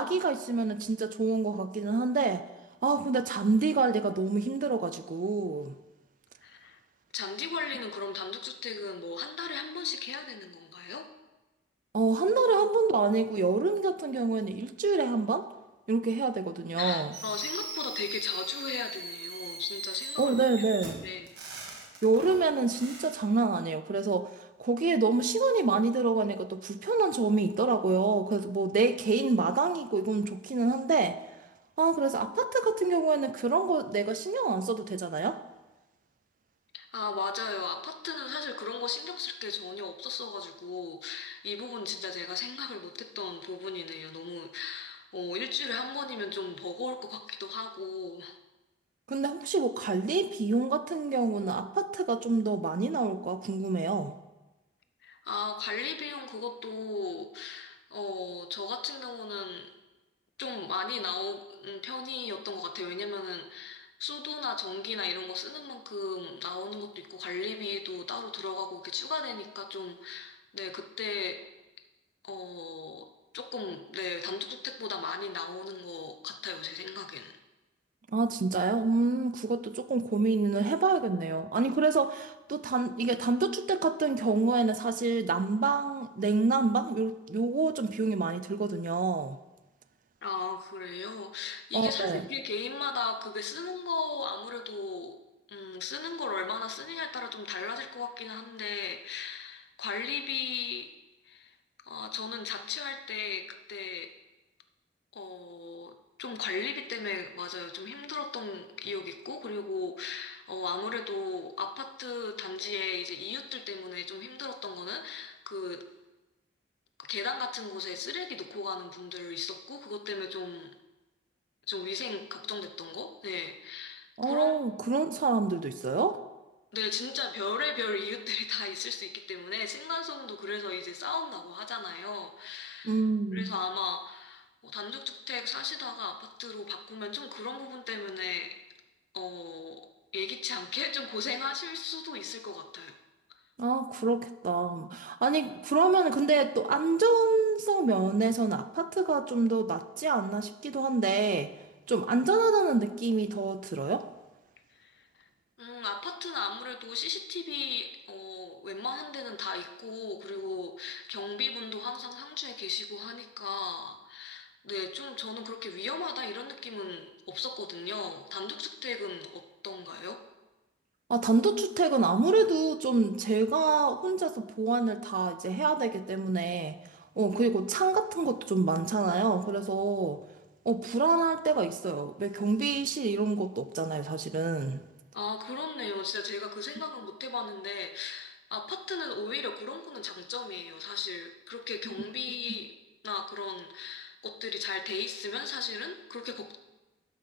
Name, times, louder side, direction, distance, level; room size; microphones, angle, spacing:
voice 1, 0.0-2.4 2.8-5.7 11.9-15.5 15.9-17.1 20.2-21.0 22.0-24.3 24.6-31.2 31.8-35.4 49.1-54.1 78.1-89.4 91.7-92.2 124.2-126.2 132.8-133.5 143.6-151.5 151.9-154.1 171.1-176.8 177.2-180.2 180.7-184.8, right 4 dB, 50° right, 0.5 m, -27 dB
voice 2, 6.4-6.8 7.1-11.1 12.3-12.7 16.8-21.3 36.7-48.4 55.0-59.7 60.4-71.4 72.2-73.1 73.3-77.4 90.2-95.2 95.5-100.9 101.3-101.5 101.8-104.1 105.1-115.9 117.0-120.7 121.7-124.6 126.7-133.0 133.3-138.6 139.1-139.9 140.1-143.0 154.8-155.0 155.6-170.2 185.1-192.7 193.0-196.6, left 5 dB, 65° left, 0.7 m, -36 dB
Fireworks, 17.1-23.2, right 3 dB, 65° right, 2.2 m, -40 dB
12.0 x 5.8 x 5.0 m
head